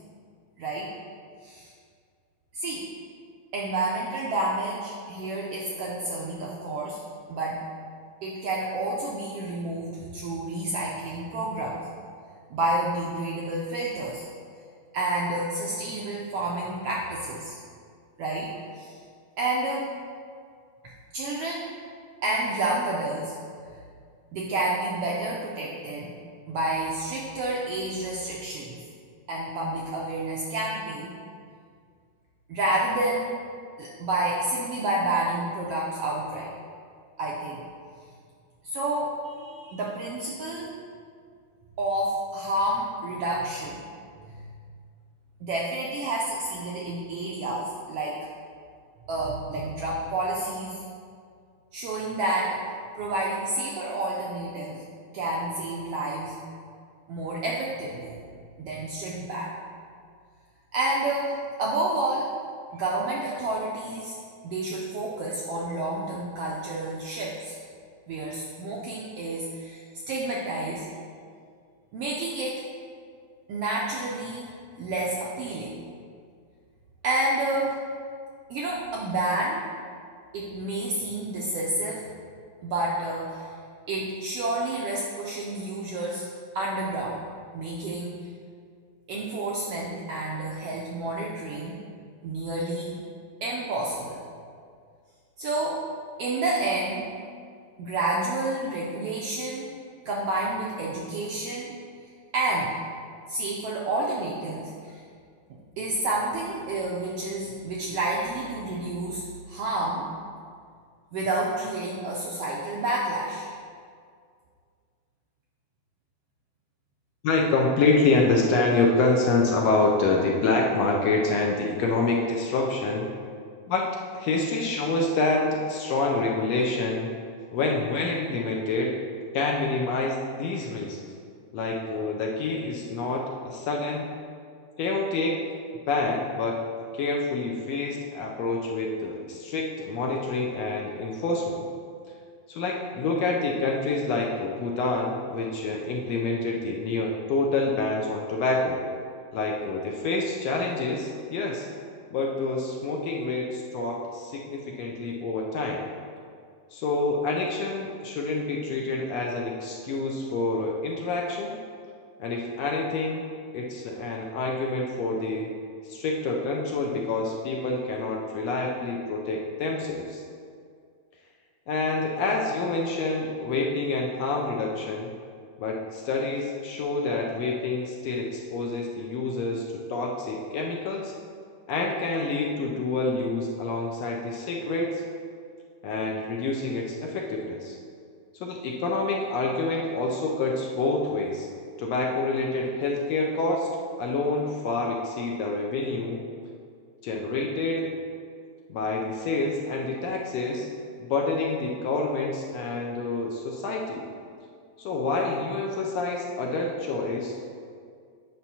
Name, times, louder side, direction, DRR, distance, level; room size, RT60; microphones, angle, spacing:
voice 1, 0.6-0.9 1.4-1.7 2.5-2.9 3.5-7.0 7.3-7.6 8.2-11.9 12.5-14.3 14.9-17.6 18.2-19.0 19.4-19.9 21.1-21.8 22.2-23.4 24.3-26.1 26.5-28.8 29.3-31.1 32.5-33.4 33.8-36.5 37.2-37.6 38.6-40.7 41.8-43.9 44.2-44.4 45.4-48.3 49.1-50.8 51.7-52.6 53.0-54.8 55.1-56.4 57.1-58.1 58.6-59.5 60.7-62.3 62.7-64.2 64.4-67.6 68.1-70.9 71.9-72.6 73.5-74.5 74.8-75.7 77.0-77.8 78.5-79.7 80.3-82.0 82.6-83.5 83.9-86.3 86.5-87.2 87.5-88.1 89.1-91.8 92.2-93.0 93.4-94.2 95.4-95.8 96.2-97.1 97.8-99.8 100.0-101.7 102.3-102.8 103.3-105.0 105.5-110.1 111.1-113.5, right 2 dB, 80° right, -3 dB, 1.3 m, -29 dB
voice 2, 117.2-123.1 123.7-123.8 124.1-127.1 127.5-128.9 129.3-131.0 131.5-134.1 134.8-135.4 135.9-136.6 136.9-141.7 142.5-148.8 149.3-151.7 152.1-155.8 156.7-161.6 162.2-163.2 163.5-165.5 165.8-170.2 171.7-175.1 175.6-179.6 179.9-181.1 181.7-185.0 185.8-187.8 188.4-191.5 191.8-193.7 194.0-196.2 197.0-197.9 198.7-200.7 201.0-204.1 204.8-207.4, left 3 dB, 75° left, -1 dB, 1.6 m, -27 dB
8.7 x 5.9 x 2.8 m, 2.2 s
omnidirectional pair, 3.3 m